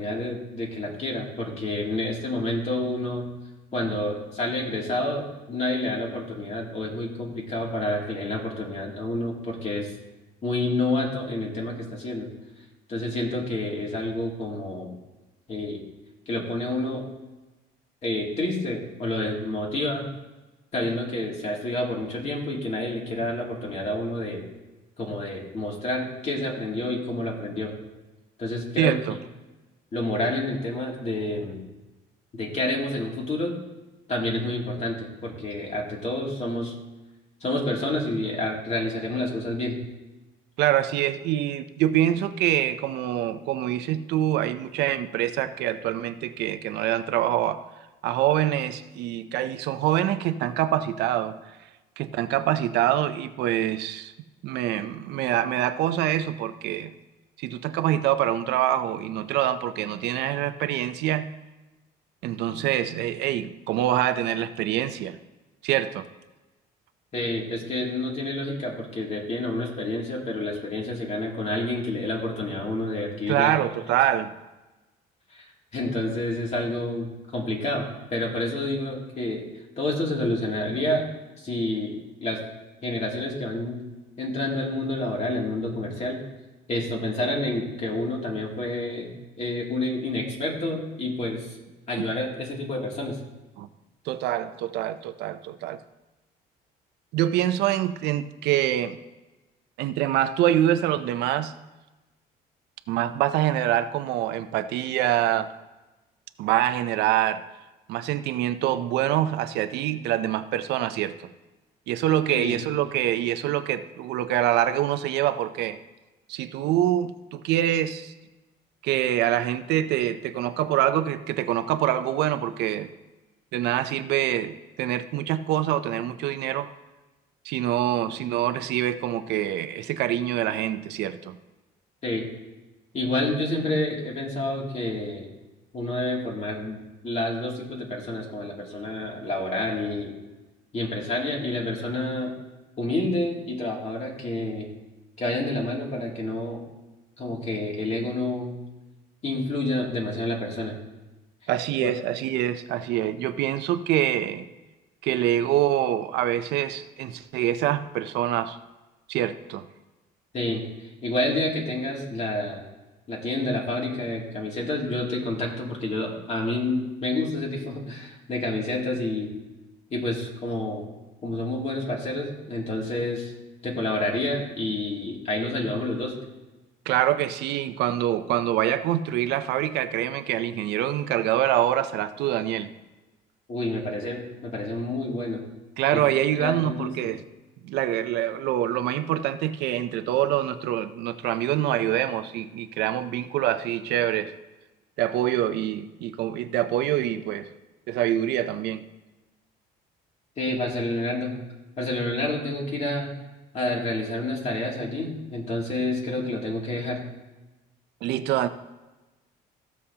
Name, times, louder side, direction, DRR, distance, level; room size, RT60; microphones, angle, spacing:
voice 1, 0.0-3.3 3.7-9.9 10.4-12.3 12.9-14.9 15.5-15.8 16.3-17.1 18.0-20.1 20.7-24.4 25.0-27.7 28.4-29.0 29.9-31.6 32.3-33.5 34.1-36.7 37.4-39.8 67.1-73.5 75.3-79.5 79.8-81.1 81.4-82.4 82.8-83.8 84.2-86.2 86.7-91.6 91.9-93.2 112.3-112.6 132.0-132.2 132.9-135.3 135.7-136.8 137.0-140.1 140.7-142.4 142.8-144.7 145.2-146.7 147.2-148.6 149.2-150.7 151.4-151.5 151.8-151.9 160.3-160.6 161.0-162.6 163.1-169.3 169.9-170.9 171.2-173.3 173.6-176.1 183.5-185.5 185.9-187.1 200.4-201.4 201.8-203.1 203.5-207.0, left 1 dB, 40° left, -1 dB, 2.6 m, -29 dB
voice 2, 28.8-29.2 40.6-47.7 48.0-51.4 52.0-54.1 54.4-56.9 57.4-61.3 62.2-65.2 65.6-66.1 73.3-74.3 92.0-92.1 93.6-93.7 94.1-95.8 97.1-99.0 99.8-101.5 102.9-105.5 106.4-107.4 107.9-111.1 111.9-115.8 116.3-118.1 118.8-122.9 123.5-126.7 127.5-131.4 151.5-154.5 155.0-158.6 159.1-159.7 176.9-182.7 185.8-187.2 187.6-194.3 195.0-197.5 197.9-198.8 208.0-208.5, right 12 dB, 80° right, 11 dB, 0.5 m, -25 dB
15.5 x 7.0 x 2.8 m, 1.1 s
cardioid pair, 110°, 17 cm